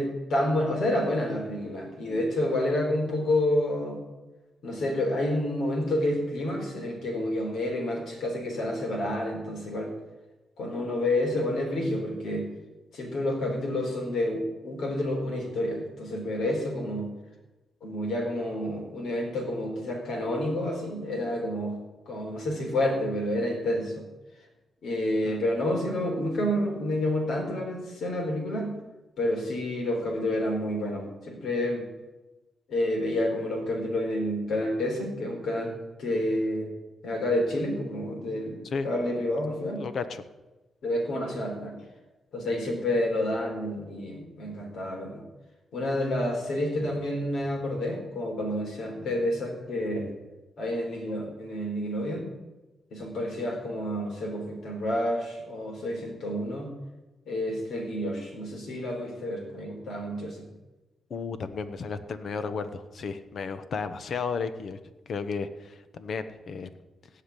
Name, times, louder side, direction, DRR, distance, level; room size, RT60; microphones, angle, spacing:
voice 1, 0.0-4.0 4.6-9.9 10.6-12.5 12.9-17.1 17.8-21.8 22.1-24.0 24.8-28.7 29.2-31.9 32.7-35.7 36.0-36.7 37.0-39.8 40.8-41.8 42.3-45.2 45.7-50.2 50.6-52.3 52.9-56.7 57.3-60.5, left 1 dB, 80° left, 1 dB, 4.3 m, -29 dB
voice 2, 39.8-40.2 61.1-64.8 65.1-66.7, left 5 dB, 65° left, 11 dB, 1.1 m, -33 dB
17.0 x 5.9 x 9.9 m, 1.1 s
cardioid pair, 85°, 0 cm